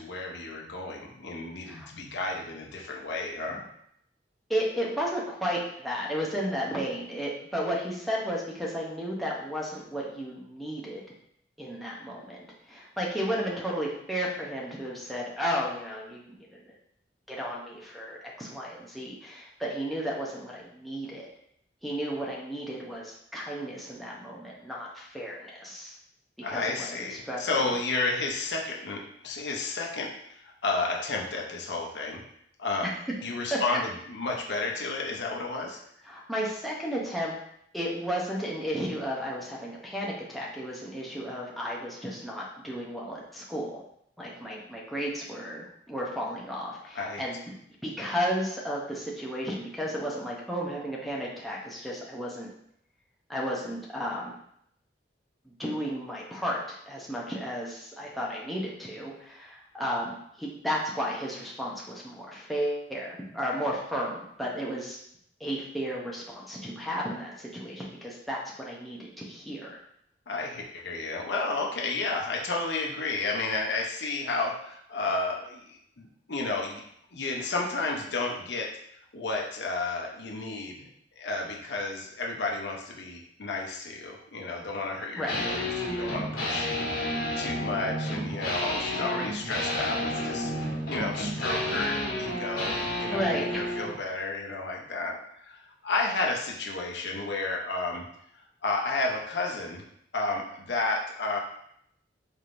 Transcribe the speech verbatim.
wherever you were going and needed to be guided in a different way, huh? It, it wasn't quite that. It was in that vein. It, but what he said was because I knew that wasn't what you needed in that moment. Like, it would have been totally fair for him to have said, oh, you know, you, you know, get on me for X, Y, and Z. But he knew that wasn't what I needed. He knew what I needed was kindness in that moment, not fairness. I see. So you're his second, his second uh, attempt at this whole thing. Uh, you responded much better to it. Is that what it was? My second attempt, it wasn't an issue of I was having a panic attack. It was an issue of I was just not doing well at school. Like my, my grades were were falling off. I and because of the situation, because it wasn't like, oh, I'm having a panic attack. It's just I wasn't I wasn't um, doing my part as much as I thought I needed to. Um, he, that's why his response was more fair, or more firm, but it was a fair response to have in that situation because that's what I needed to hear. I hear you. Well, okay, yeah, I totally agree. I mean, I, I see how, uh, you know, you sometimes don't get what uh, you need uh, because everybody wants to be nice to you, you know, don't want to hurt your feelings, right. Don't want to push too much, and, you know, she's already stressed out. Let's just, you know, stroke her ego, you know, right. Make her feel better, you know, like that. I had a situation where um, uh, I have a cousin um, that uh,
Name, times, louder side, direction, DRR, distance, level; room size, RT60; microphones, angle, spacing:
voice 1, 0.0-3.6 26.4-32.2 32.6-32.9 33.2-35.8 46.9-47.2 70.3-76.8 77.1-78.7 79.1-80.9 81.2-98.1 98.6-99.8 100.1-101.4, left 3 dB, 75° left, 0 dB, 0.7 m, -32 dB
voice 2, 4.5-11.0 11.6-16.7 17.3-21.3 21.8-26.0 26.5-27.6 33.5-33.6 36.1-37.3 37.7-43.8 44.2-47.4 47.8-52.5 53.3-54.3 55.4-65.0 65.4-69.7 85.2-85.3 92.8-93.7, equal, ahead, -5 dB, 0.7 m, -33 dB
sound 1, 85.3-93.9, left 1 dB, 55° left, 1.3 m, -31 dB
4.4 x 3.4 x 2.6 m, 0.71 s
head